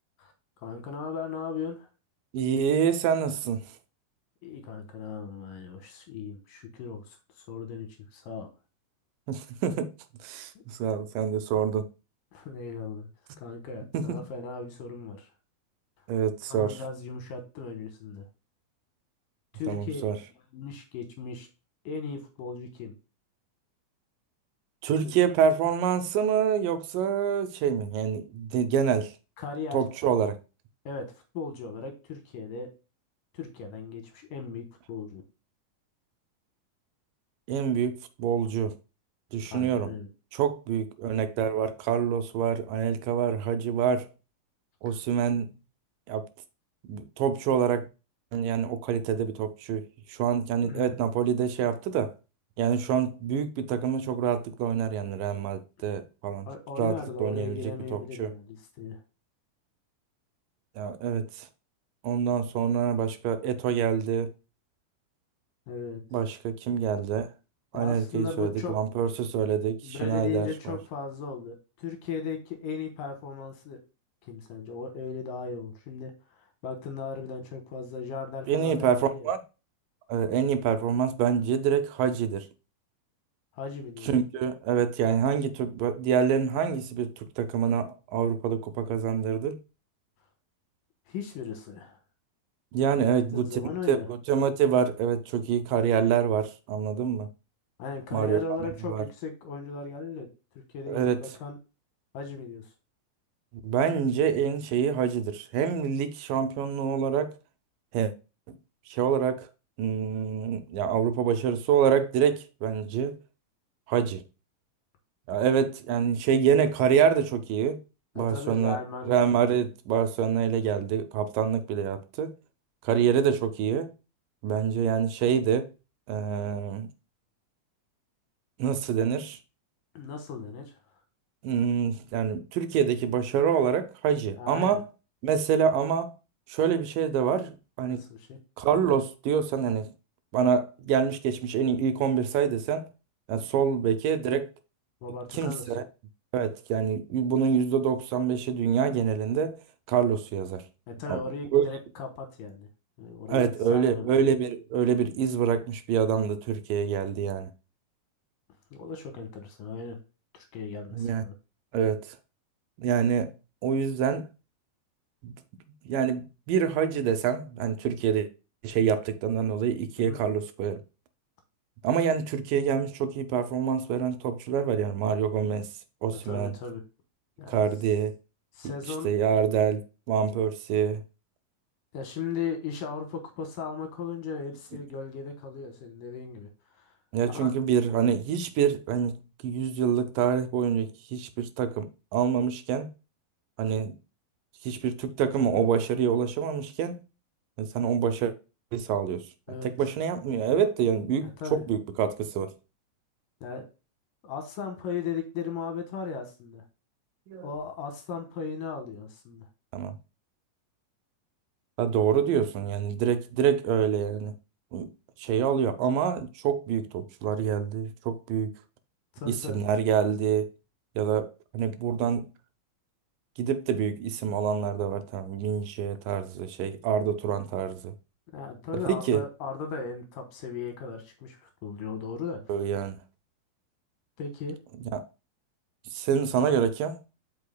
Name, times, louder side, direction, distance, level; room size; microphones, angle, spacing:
voice 1, 0.6-1.9 4.4-8.5 12.3-13.1 13.4-15.3 16.5-18.3 19.5-20.0 20.5-21.5 21.9-22.9 25.0-25.1 29.4-29.9 30.9-32.7 33.3-35.2 39.5-40.1 44.9-45.0 50.6-51.0 56.5-59.0 65.7-66.0 67.7-68.8 69.8-73.8 74.2-79.3 83.5-84.1 91.1-92.0 93.0-94.1 97.8-100.3 100.7-101.6 102.1-102.7 118.2-119.1 129.9-130.8 134.4-134.8 137.8-138.4 143.4-143.5 145.0-145.7 150.9-152.7 153.0-154.1 158.7-160.0 160.3-161.3 170.0-170.2 176.2-176.8 177.4-177.6 178.5-179.1 181.9-186.5 186.7-186.9 187.2-187.5 199.5-199.7 201.2-201.6 203.4-203.6 204.2-206.6 207.4-209.5 219.1-219.6 228.3-232.6 234.2-234.6, left 5 dB, 75° left, 2.7 m, -37 dB
voice 2, 2.3-3.7 9.3-9.9 10.2-11.9 13.9-14.2 16.1-16.8 19.7-20.2 24.8-29.1 29.7-30.4 37.5-38.7 39.3-39.9 40.3-44.1 44.8-45.5 46.1-46.3 46.9-47.9 48.3-52.1 52.6-56.5 56.8-57.6 57.9-58.3 60.8-61.5 62.0-64.3 66.1-67.3 67.7-70.8 78.5-79.4 80.1-82.5 84.1-89.6 92.7-93.5 93.9-97.3 98.1-99.0 100.9-101.2 103.6-107.4 107.9-108.1 108.5-108.6 108.9-109.5 109.8-113.2 113.9-114.2 115.3-117.8 118.2-118.8 119.1-122.4 122.8-123.9 124.4-125.7 126.1-126.9 128.6-129.4 131.4-134.9 135.2-136.1 136.5-138.0 138.6-139.9 140.3-142.9 143.3-144.5 145.4-145.8 146.3-149.6 149.9-150.6 151.1-151.2 151.5-151.6 153.3-157.5 160.9-161.2 161.7-162.1 162.8-163.3 163.6-164.3 165.2-165.3 165.9-168.3 168.6-170.8 171.8-175.7 176.0-176.5 177.5-178.1 179.0-181.0 187.1-192.9 193.6-193.9 194.6-197.0 197.6-198.3 198.7-199.3 199.6-202.5 207.3-207.5 209.7-209.9 211.8-214.3 214.7-214.9 215.2-218.5 219.3-220.5 221.0-222.3 223.4-227.9 228.9-229.2 232.5-233.0 234.9-235.0 235.9-237.0, right 8 dB, 75° right, 2.2 m, -26 dB
8.0 x 5.6 x 2.2 m
omnidirectional pair, 4.2 m